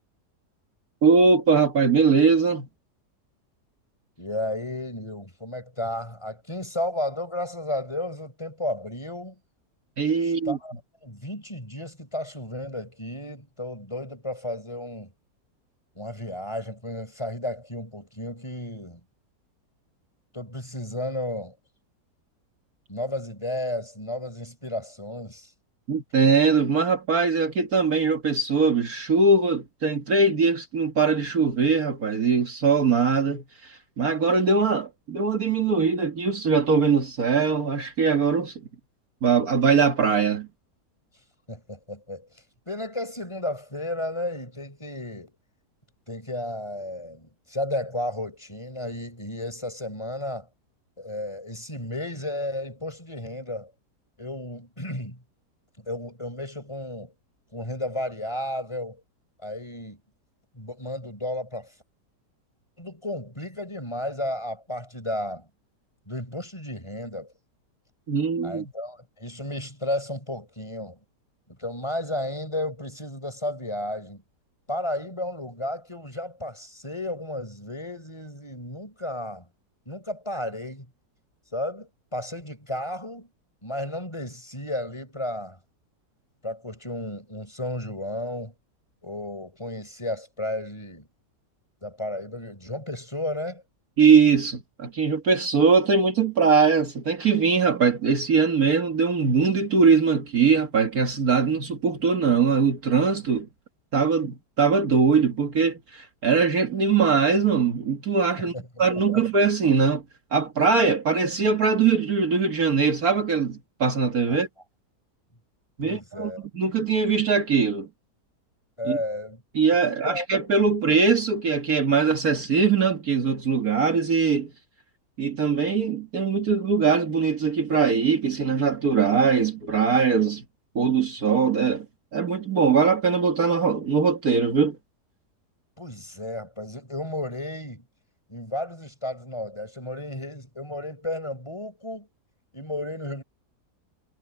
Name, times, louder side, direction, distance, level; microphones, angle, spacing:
voice 1, 1.0-2.7 10.0-10.6 25.9-38.5 39.2-40.5 68.1-68.7 94.0-103.5 103.9-108.5 108.8-110.0 110.3-114.5 115.8-117.9 118.8-119.0 119.6-124.5 125.2-130.4 130.8-131.9 132.1-134.8, right 5 dB, 60° right, 2.2 m, -21 dB
voice 2, 4.2-9.4 10.2-10.7 11.0-15.1 16.0-19.0 20.3-21.6 22.9-25.5 41.5-42.3 42.7-45.3 46.1-50.5 51.0-53.7 54.2-55.2 55.8-57.1 57.5-59.0 59.4-60.0 60.5-61.7 62.8-65.5 66.1-67.3 68.4-71.0 71.5-74.2 74.7-79.5 79.9-80.9 81.5-83.3 83.6-85.6 86.4-88.5 89.0-91.1 91.8-93.6 108.4-108.7 109.1-109.2 114.3-114.4 115.8-116.5 118.8-119.4 119.9-120.3 135.8-137.8 138.3-142.1 142.5-143.2, left 1 dB, 15° left, 5.5 m, -33 dB
omnidirectional pair, 1.8 m